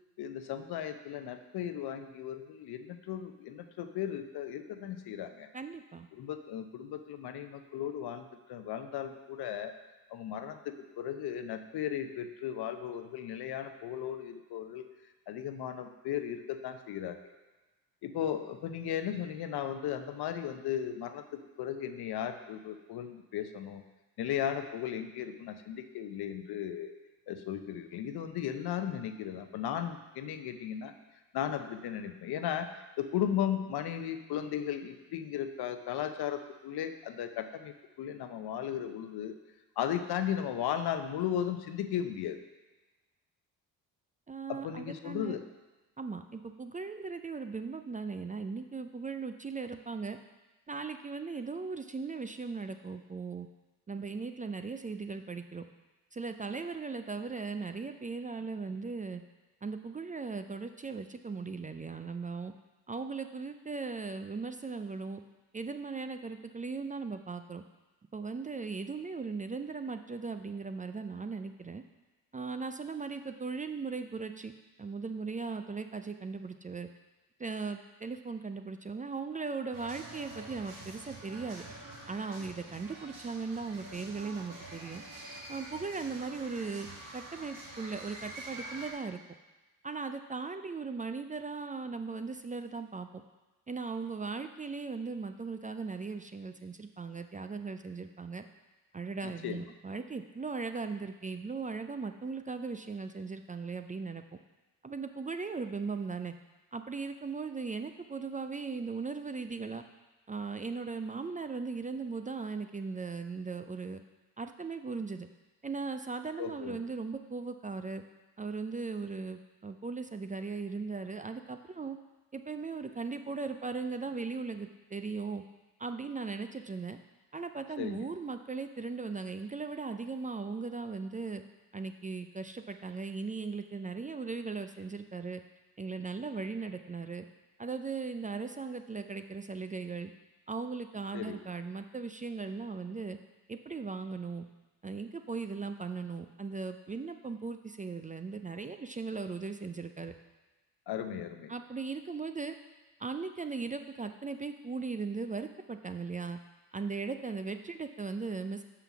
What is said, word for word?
இந்த சமுதாயத்துல நற்பெயர் வாங்கியவர்கள் எண்ணற்றோர் எண்ணற்ற பேர் இருக்க இருக்கத்தானே செய்றாங்க. கண்டிப்பா. குடும்பத் அ குடும்பத்தில மனைவி மக்களோடு வாழ்ந்துட்ட வாழ்ந்தாலும் கூட, அவங்க மரணத்துக்கு பிறகு நற்பெயரை பெற்று வாழ்பவர்கள், நிலையான புகழோடு இருப்பவர்கள் அதிகமான பேர் இருக்கத்தான் செய்கிறார்கள். இப்போ இப்ப நீங்க என்ன சொன்னீங்க, நான் வந்து அந்த மாரி வந்து மரணத்துக்கு பிறகு என்னை யார் பு பு புகழ்ந்து பேசணும்? நிலையான புகழ் எங்கே இருக்கும்? நான் சிந்திக்கவில்லை என்று அ சொல்கிறீர்கள். இது வந்து எல்லாரும் நினைக்கிறது தான். அப்ப நான் என்னையும் கேட்டீங்கன்னா, நான் அப்படித்தான் நினைப்பேன். ஏன்னா, இந்த குடும்பம், மனைவி, குழந்தைகள் இப்படிங்கிற க கலாச்சாரத்துக்குள்ளே, அந்த கட்டமைப்புக்குள்ளே நம்ம வாழுகிற பொழுது, அதை தாண்டி நம்ம வாழ்நாள் முழுவதும் சிந்திக்கவே முடியாது. ஆ அப்ப நீங்க அதுக்கான சொல்றது ஆமா. இப்ப புகழ்ங்கிறதே ஒரு பிம்பம் தானே. ஏன்னா, இன்னைக்கு புகழ் உச்சியில இருப்பாங்க. நாளைக்கு வந்து ஏதோ ஒரு சின்ன விஷயம் நடக்கும். இப்போ நம்ம இணையத்தில நெறைய செய்திகள் படிக்கிறோம். சில தலைவர்கள தவிர நெறைய பேரால வந்து அந்த புகழ தொடர்ச்சியா வச்சுக்க முடியல இல்லையா? நம்ம அவ- அவங்கள குறித்த விமர்சனங்களும், எதிர்மறையான கருத்துக்களையும் தான் நம்ம பார்க்குறோம். இப்போ வந்து எதுவுமே ஒரு நிரந்தரமற்றது அப்படிங்கிற மாரி தான் நான் நெனைக்கிறேன். ஆ நான் சொன்ன மாரி இப்ப தொழில்முறை புரட்சி. அ முதல் முறையா தொலைக்காட்சிய கண்டுபிடிச்சவர். டெ டெலிஃபோன் கண்டுபிடிச்சவங்க. அவங்களோட வாழ்க்கைய பத்தி நமக்கு பெருசா தெரியாது. ஆனா, அவங்க இத கண்டுபிடிச்சாங்கன்னு தான் அவங்க பெயர்களே நமக்கு தெரியும். அ புகழ் அந்த மாரி ஒரு கட்டமைப்புக்குள்ள, ஒரு கட்டுப்பாட்டுக்குள்ள தான் இருக்கும். ஆனா, அத தாண்டி ஒரு மனிதரா நம்ம வந்து சிலர தான் பார்ப்போம். ஏன்னா, அவங்க வாழ்க்கையிலேயே வந்து மத்தவங்களுக்காக நெறைய விஷயங்கள் செஞ்சிருப்பாங்க. தியாகங்கள் செஞ்சிருப்பாங்க. அடடா! இவங்க நிச்சயமா. வாழ்க்கை இவ்ளோ அழகா இருந்திருக்கே! இவ்ளோ அழகா மத்தவங்களுக்காக விஷயங்கள் செஞ்சிருக்காங்களே! அப்படின்னு நெனைப்போம். அப்ப இந்த புகழே ஒரு பிம்பம் தானே! அப்படி இருக்கும்பொழுது எனக்கு பொதுவாவே இந்த உணர்வு ரீதிகளா ஆ என்னோட மாமனார் வந்து இறந்தபோது தான் எனக்கு இந்த இந்த ஒரு அர்த்தமே புரிஞ்சது. ஏன்னா சாதாரணமா ஓஹோ! அவரு வந்து ரொம்ப கோவக்காரர். அவர் வந்து ஒரு அ போலீஸ் அதிகாரியா இருந்தாரு. அதுக்கப்புறம் எப்பயுமே ஒரு கண்டிப்போட இருப்பாருங்க தான் வெளி உலகத்துக்கு தெரியும். அப்படின்னு நான் நெனைச்சிட்டு இருந்தேன். ஆனா பார்த்தா, அந்த சரிங்க. ஊர் மக்களே திரண்டு வந்தாங்க. எங்கள விட அதிகமா அவங்க தான் வந்து அன்னைக்கு கஷ்டப்பட்டாங்க. இனி எங்களுக்கு நெறைய உதவிகள் அவர் செஞ்சிருக்காரு. எங்கள நல்லா வழி நடத்துனாரு. அதாவது இந்த அரசாங்கத்தில கிடைக்கிற சலுகைகள், அவங்களுக்கு சரி. ஆதார் கார்டு, மத்த விஷயங்கள்லாம் வந்து எப்படி வாங்கணும்? அ எங்க போய் இதெல்லாம் பண்ணணும்? அந்த விண்ணப்பம் பூர்த்தி செய்றதுலேருந்து நெறைய விஷயங்கள் அவர் உதவி செஞ்சிருக்காரு. அருமை, அருமை. அப்படி இருக்கும்போது, அன்னைக்கு அந்த இறப்புக்கு அத்தனை பேர் கூடியிருந்து வருத்தப்பட்டாங்க இல்லையா? அந்த இடத்த அந்த வெற்றிடத்த வந்து மிஸ்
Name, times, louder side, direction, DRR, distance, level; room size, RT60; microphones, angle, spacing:
voice 1, 0.2-5.5 6.1-9.7 10.1-14.8 15.3-17.2 18.0-23.8 24.2-26.9 27.3-30.9 31.3-39.3 39.8-42.4 44.5-45.4 99.4-99.6 116.4-116.8 127.8-128.0 141.1-141.4 150.9-151.5, left 9 dB, 65° left, 9 dB, 0.8 m, -36 dB
voice 2, 5.5-6.1 44.3-45.4 46.0-50.2 50.7-53.5 53.9-55.6 56.1-59.2 59.6-62.5 62.9-65.2 65.5-67.6 68.1-71.8 72.3-74.5 74.8-76.9 77.4-81.6 82.1-85.0 85.5-86.9 87.1-89.2 89.8-93.2 93.7-98.4 98.9-104.2 104.8-106.3 106.7-109.8 110.3-114.0 114.4-115.3 115.6-118.0 118.4-122.0 122.3-125.4 125.8-127.0 127.3-131.4 131.7-135.4 135.8-137.2 137.6-140.1 140.5-143.2 143.5-144.5 144.8-150.1 151.5-152.6 153.0-156.4 156.7-158.6, right 4 dB, 20° right, 8 dB, 0.4 m, -38 dB
sound 1, 79.7-88.9, right 2 dB, 50° right, 2.0 m, -47 dB
5.8 x 5.7 x 5.9 m, 1.1 s
supercardioid pair, 55°, 41 cm